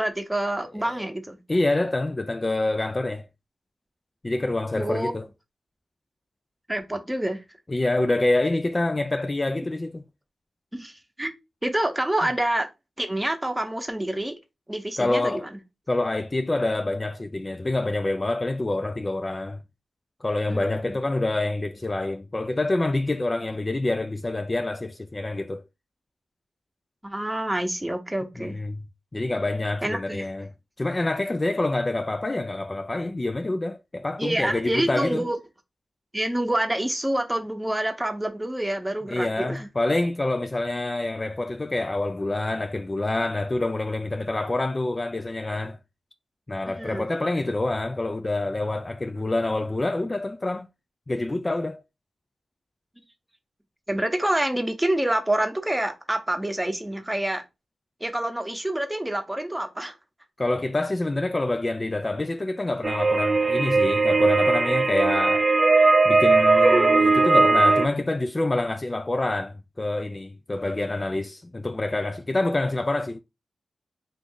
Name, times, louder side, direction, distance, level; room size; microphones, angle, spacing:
voice 1, 0.0-1.4 4.7-5.1 6.7-7.4 10.7-11.3 11.6-12.7 13.0-14.4 14.7-15.6 20.5-21.0 27.0-28.5 29.8-30.3 34.2-35.4 36.1-39.7 46.7-47.1 53.9-57.4 58.0-60.0, right 1 dB, 15° right, 0.8 m, -27 dB
voice 2, 1.5-3.3 4.2-5.3 7.7-10.1 15.0-15.5 15.9-19.6 20.2-25.6 28.4-28.9 29.1-30.5 30.8-35.3 39.1-45.8 46.5-50.7 51.1-51.8 60.4-65.5 66.0-73.2, left 2 dB, 30° left, 0.3 m, -26 dB
sound 1, 62.8-67.9, right 3 dB, 45° right, 0.5 m, -19 dB
2.5 x 2.5 x 3.5 m
cardioid pair, 50°, 0 cm